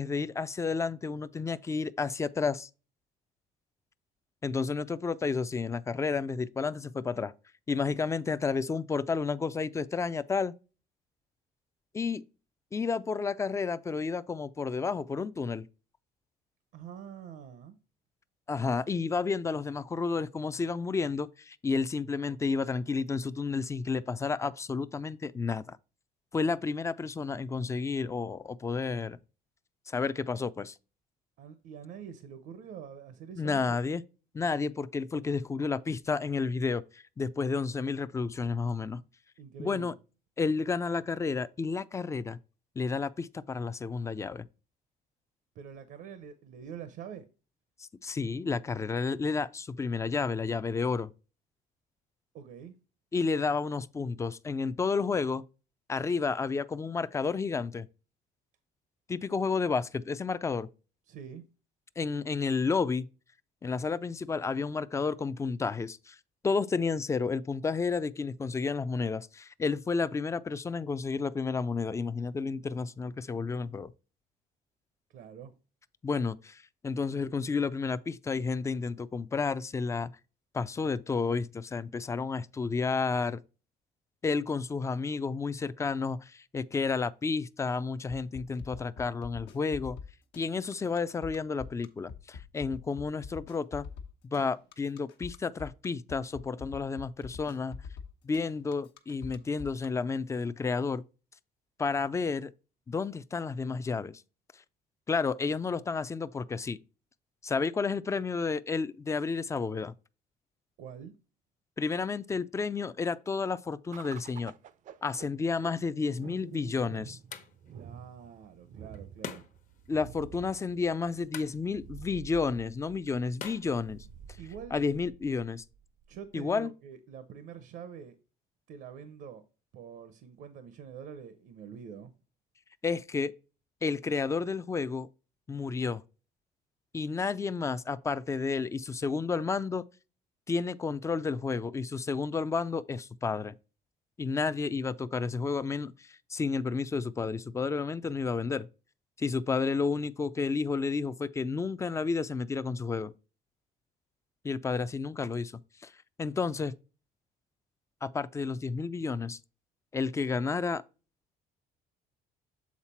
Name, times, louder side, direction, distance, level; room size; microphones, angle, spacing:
voice 1, 0.0-2.7 4.4-7.3 7.7-10.5 11.9-12.2 12.7-15.7 18.5-25.8 26.3-29.2 29.9-30.8 33.4-34.0 34.3-39.0 39.6-39.9 40.4-42.4 42.8-44.5 48.0-51.1 53.1-55.4 55.9-57.9 59.1-60.7 62.0-63.1 63.6-66.2 66.4-73.9 76.0-80.1 80.5-83.4 84.2-90.0 90.4-93.8 94.3-97.8 98.2-101.0 101.8-102.5 102.9-104.2 105.1-106.8 107.4-109.9 111.8-114.5 115.0-117.2 119.9-124.1 124.7-125.6 126.3-126.7 132.8-133.3 133.8-135.1 135.5-136.0 136.9-139.8 140.5-143.5 144.2-148.7 149.2-153.1 154.4-155.9 156.2-156.7 158.0-159.4 159.9-160.8, left 4 dB, 15° left, 0.3 m, -31 dB
voice 2, 16.7-17.8 31.4-33.8 39.4-40.0 45.5-47.3 52.3-52.7 61.1-61.5 75.1-75.5 110.8-111.1 115.9-117.0 117.7-119.5 124.4-124.8 126.1-128.2 128.7-129.4 129.7-132.1, right 7 dB, 75° right, 0.8 m, -45 dB
sound 1, 88.3-99.9, left 6 dB, 80° left, 1.1 m, -44 dB
sound 2, 113.9-126.5, right 8 dB, 50° right, 0.5 m, -50 dB
sound 3, 116.1-124.6, left 7 dB, 50° left, 1.0 m, -49 dB
7.3 x 4.0 x 4.2 m
cardioid pair, 110°, 17 cm